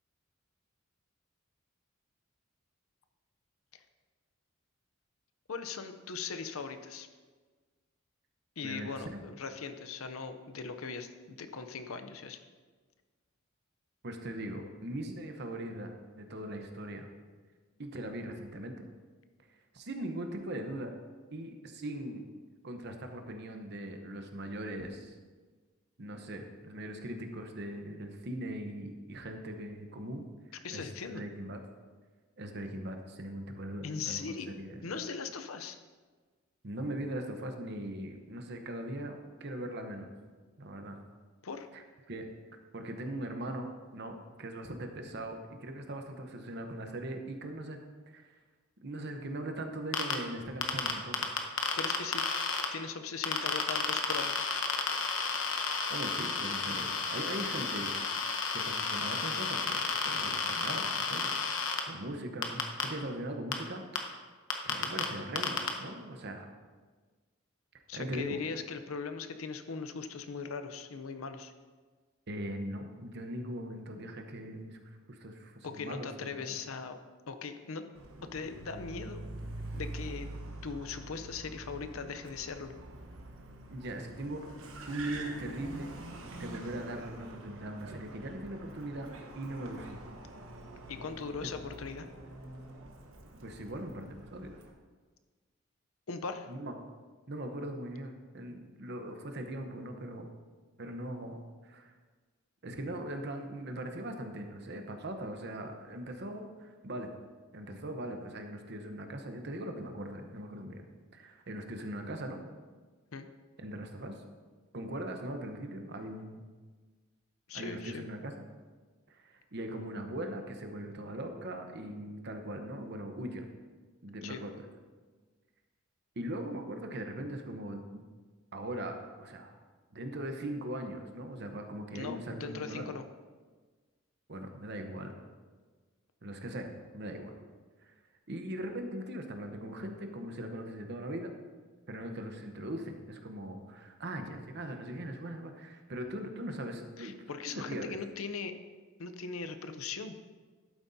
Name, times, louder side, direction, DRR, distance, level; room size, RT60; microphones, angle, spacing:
voice 1, 5.5-7.1 8.6-12.4 30.6-31.2 33.8-34.5 34.8-35.8 41.4-41.7 51.8-52.2 52.7-54.3 67.9-71.5 75.6-77.0 77.3-77.8 78.3-79.2 79.7-80.3 80.6-82.8 90.9-92.1 96.1-96.5 113.1-113.3 117.5-118.1 124.2-124.4 131.9-133.0 147.0-148.5 149.0-150.1, left 5 dB, 85° left, 9 dB, 0.7 m, -39 dB
voice 2, 8.6-9.2 14.0-15.9 16.1-17.1 17.8-18.9 19.7-20.9 21.3-22.2 22.6-25.2 26.0-30.2 30.7-31.6 32.4-34.2 34.6-34.8 36.6-40.1 40.6-41.0 41.7-41.8 42.1-42.2 42.7-43.7 43.9-47.8 48.1-48.3 48.8-51.3 55.3-55.4 55.9-58.0 58.5-61.3 61.9-64.1 64.6-66.5 67.7-68.4 72.3-76.6 83.7-84.6 84.9-85.9 86.3-89.1 89.3-90.0 93.4-94.6 96.5-96.7 97.3-100.3 100.8-101.9 102.6-107.1 107.5-110.8 111.1-112.4 113.6-114.2 114.7-116.4 117.5-118.5 119.1-123.5 124.0-124.7 126.2-128.0 128.5-129.6 129.9-132.9 134.3-135.2 136.2-137.3 137.8-137.9 138.3-141.3 141.9-147.1 147.5-148.0, right 1 dB, 55° right, 5 dB, 0.9 m, -40 dB
sound 1, 49.9-50.1 50.6-52.6 53.2-61.8 62.4-62.8 63.5-63.6 63.9-64.0 64.5-65.0 65.4-65.7, left 5 dB, 65° left, 1.0 m, -31 dB
Car, 78.0-94.7, right 2 dB, 75° right, 1.2 m, -46 dB
11.5 x 8.9 x 2.8 m, 1.4 s
head